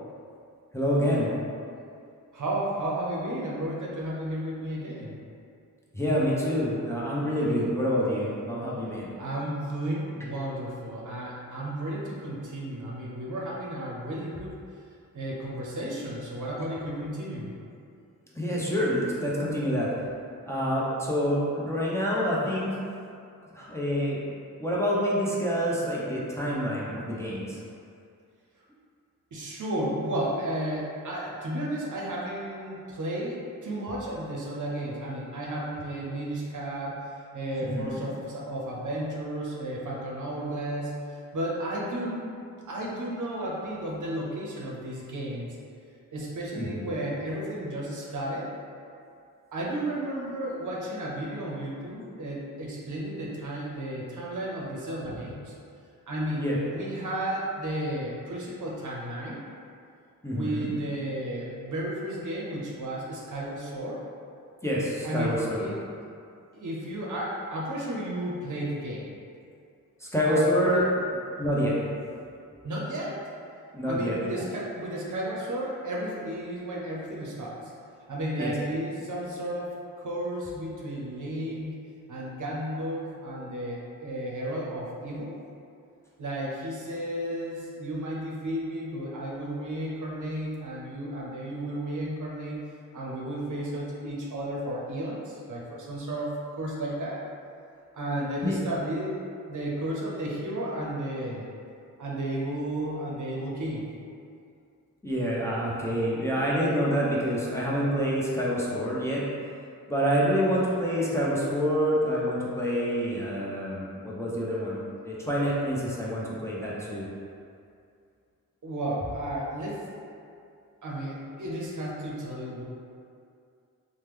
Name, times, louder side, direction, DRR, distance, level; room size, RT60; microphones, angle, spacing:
voice 1, 0.7-1.3 5.9-9.1 18.3-19.9 20.4-22.8 23.5-24.2 24.6-27.6 37.6-37.9 46.5-46.9 55.1-55.2 56.4-56.6 60.2-60.7 64.6-65.6 70.0-70.9 71.4-71.8 73.7-74.5 78.4-78.5 98.4-98.6 105.0-109.2 109.9-114.8 115.0-117.0, equal, 10° left, -7 dB, 0.7 m, -27 dB
voice 2, 2.3-5.2 9.2-14.6 15.1-17.5 29.3-42.3 42.7-45.6 46.1-48.5 49.5-55.5 56.1-59.4 60.3-64.0 65.0-65.8 66.5-69.1 70.2-70.8 72.6-73.3 73.9-77.7 78.1-81.7 82.1-85.4 86.2-92.6 92.9-97.2 97.9-101.4 102.0-103.8 118.6-120.1 120.8-122.6, right 1 dB, 60° right, -4 dB, 0.7 m, -33 dB
2.9 x 2.2 x 3.4 m, 2.4 s
cardioid pair, 50°, 35 cm